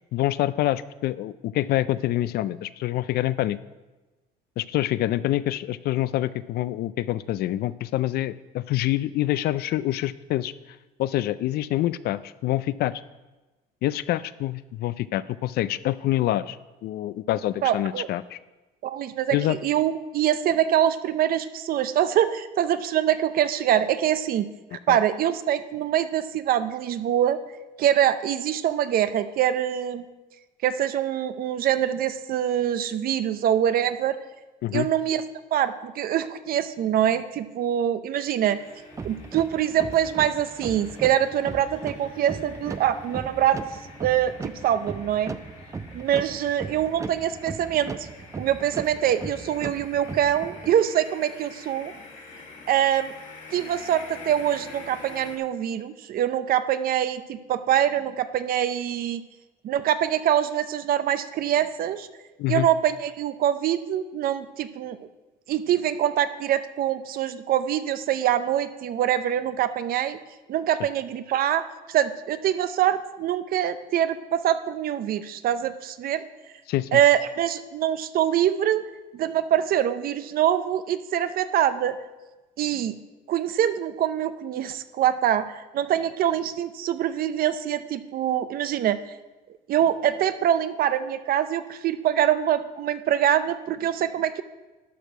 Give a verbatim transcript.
vão estar parados, porque o que é que vai acontecer inicialmente? As pessoas vão ficar em pânico. As pessoas ficam em pânico, as, as pessoas não sabem o que, é que vão, o que é que vão fazer e vão começar mas é, a fugir e deixar os, os seus pertences. Ou seja, existem muitos carros que vão ficar. Esses carros que vão ficar, tu consegues afunilar o, o gasóleo que está nesses carros. Oh, Luís, mas é Exato. que eu ia ser daquelas primeiras pessoas. Estás a, estás a perceber onde é que eu quero chegar? É que é assim, repara, eu sei que no meio da cidade de Lisboa quer exista uma guerra, quer, quer seja um, um género desses vírus ou whatever, uhum. eu não me ia safar, porque eu conheço-me, não é? Tipo, imagina, tu, por exemplo, és mais assim, se calhar a tua namorada tem confiança de, ah, o meu namorado, uh, tipo, salva-me, não é? Mas uh, eu não tenho esse pensamento. O meu pensamento é, eu sou eu e o meu cão, eu sei como é que eu sou. Uh, tive a sorte até hoje de nunca apanhar nenhum vírus. Eu nunca apanhei, tipo, papeira, nunca apanhei... Nunca apanhei aquelas doenças normais de crianças. Uhum. Eu não apanhei o Covid, não, tipo... E tive em contacto direto com pessoas de Covid, eu saí à noite e whatever, eu nunca apanhei, nunca apanhei gripe A, portanto, eu tive a sorte de nunca ter passado por nenhum vírus, estás a perceber? Sim, sim. Uh, mas não estou livre de me aparecer um vírus novo e de ser afetada. E conhecendo-me como eu conheço, que lá está, não tenho aquele instinto de sobrevivência, tipo, imagina... Eu, até para limpar a minha casa, eu prefiro pagar uma, uma empregada porque eu sei como é que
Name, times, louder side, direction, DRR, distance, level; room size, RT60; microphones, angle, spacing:
voice 1, 0.1-3.6 4.6-10.5 11.0-12.9 13.8-16.6 16.8-18.4 19.3-19.6 24.9-25.0 34.6-34.9 62.4-62.7 76.7-77.0, left 14 dB, 70° left, 16 dB, 0.4 m, -26 dB
voice 2, 17.6-18.1 18.8-24.5 24.9-27.4 27.8-30.1 30.6-34.2 34.7-35.2 35.5-38.6 39.0-43.6 44.0-45.3 45.9-48.1 48.4-51.9 52.7-53.1 53.5-59.2 59.6-62.1 62.5-65.0 65.5-70.2 70.5-76.2 76.9-78.8 79.1-82.0 82.6-82.9 83.3-89.0 89.7-94.4, right 10 dB, 60° right, 12 dB, 0.6 m, -24 dB
sound 1, 38.4-55.4, left 3 dB, 45° left, 1.7 m, -46 dB
sound 2, 38.9-50.8, right 4 dB, 20° right, 0.4 m, -38 dB
12.0 x 4.6 x 6.0 m, 1.2 s
cardioid pair, 110°, 17 cm